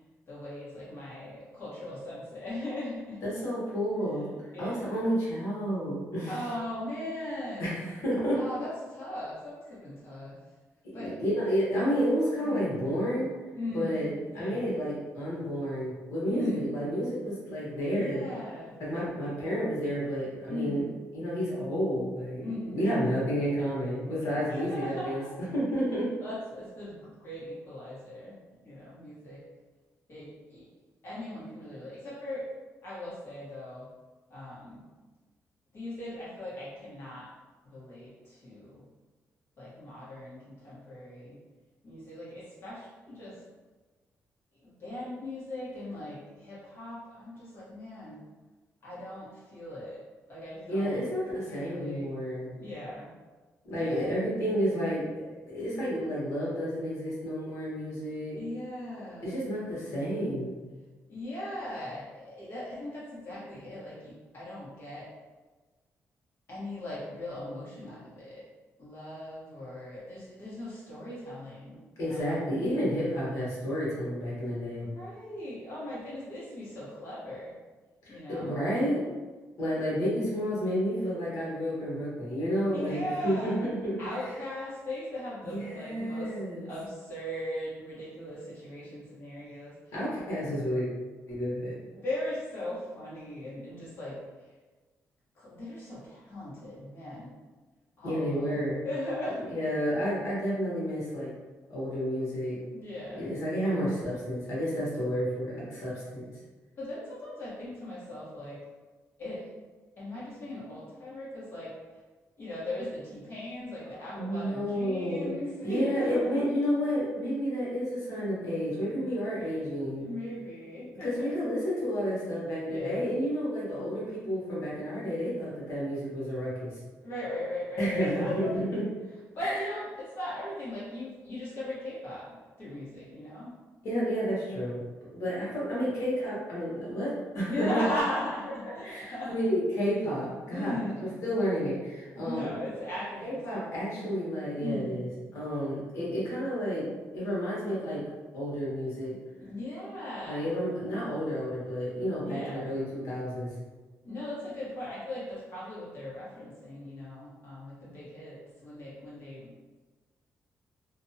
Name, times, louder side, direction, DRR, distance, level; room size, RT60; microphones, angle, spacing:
voice 1, 0.3-3.2 4.3-5.0 6.3-7.7 8.3-10.3 10.9-11.2 12.4-12.8 13.5-14.7 16.3-16.9 17.9-18.8 20.5-20.9 22.4-23.3 24.4-25.3 26.2-28.4 28.6-29.4 30.1-30.7 31.0-32.4 32.8-33.9 34.3-34.8 35.7-37.3 37.6-38.8 39.6-41.4 41.8-43.3 44.6-48.2 48.8-50.0 50.3-51.0 51.5-52.1 52.6-53.1 53.7-54.1 58.1-59.3 61.1-65.1 66.5-68.4 68.8-71.8 72.1-72.5 74.4-77.5 78.1-78.6 82.7-83.7 84.0-86.3 86.6-89.9 91.9-94.2 95.3-97.3 98.0-99.5 102.7-103.3 106.8-108.6 109.2-109.5 110.0-111.7 112.4-116.4 119.4-119.6 120.0-121.4 122.7-123.1 127.0-128.4 129.3-133.5 137.5-138.8 139.1-139.4 140.4-141.1 142.1-143.9 144.6-145.0 149.4-150.4 152.2-152.7 154.0-159.5, left 1 dB, 45° left, -8 dB, 1.2 m, -38 dB
voice 2, 3.2-4.3 4.6-6.4 7.6-8.4 10.9-13.3 13.7-18.3 18.8-20.8 21.1-25.2 25.5-26.1 50.7-52.5 53.6-58.4 59.2-60.6 72.0-74.9 78.0-79.1 79.6-84.0 85.5-86.7 89.9-90.9 91.3-91.8 98.0-98.8 99.5-101.3 101.7-102.6 103.1-106.3 114.1-115.3 115.6-120.1 121.0-126.8 127.8-128.8 129.4-129.6 133.8-134.8 135.1-137.8 138.6-142.5 143.2-148.0 148.3-149.2 150.3-153.5, equal, 85° left, -7 dB, 1.1 m, -31 dB
2.5 x 2.2 x 2.7 m, 1.3 s
cardioid pair, 140°, 5 cm